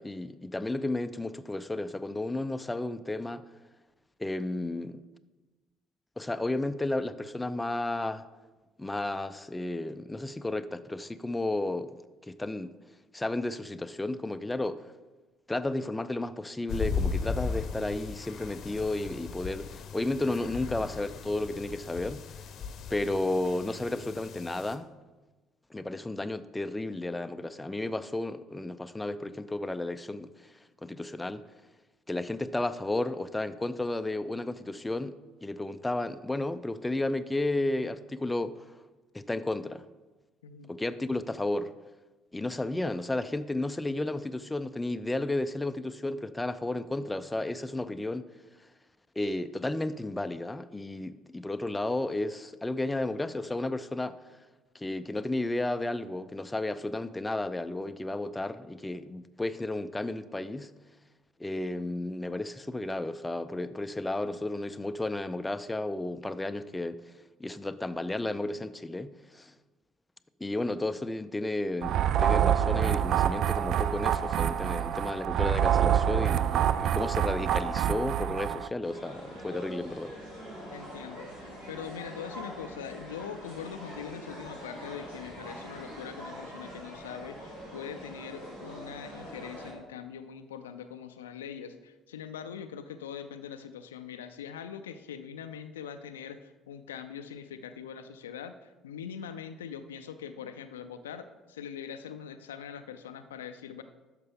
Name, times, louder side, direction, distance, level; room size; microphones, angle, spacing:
voice 1, 0.0-3.4 4.2-5.1 6.2-8.2 8.8-12.0 12.3-12.7 13.1-14.8 15.5-22.3 22.9-24.9 25.7-30.5 30.8-31.4 32.1-38.7 39.1-39.9 40.7-41.7 42.3-48.3 49.2-54.2 54.7-60.7 61.4-67.0 67.4-69.5 70.4-80.1, left 2 dB, 15° left, 0.4 m, -33 dB
Very quiet village midday ambience., 16.7-24.8, left 5 dB, 50° left, 0.8 m, -37 dB
sound 1, 71.8-78.7, right 10 dB, 55° right, 0.3 m, -26 dB
sound 2, 78.8-89.7, equal, 85° right, 3.2 m, -44 dB
voice 2, 80.7-103.8, left 8 dB, 80° left, 0.4 m, -42 dB
11.5 x 6.6 x 3.6 m
figure-of-eight pair, 50°, 0 cm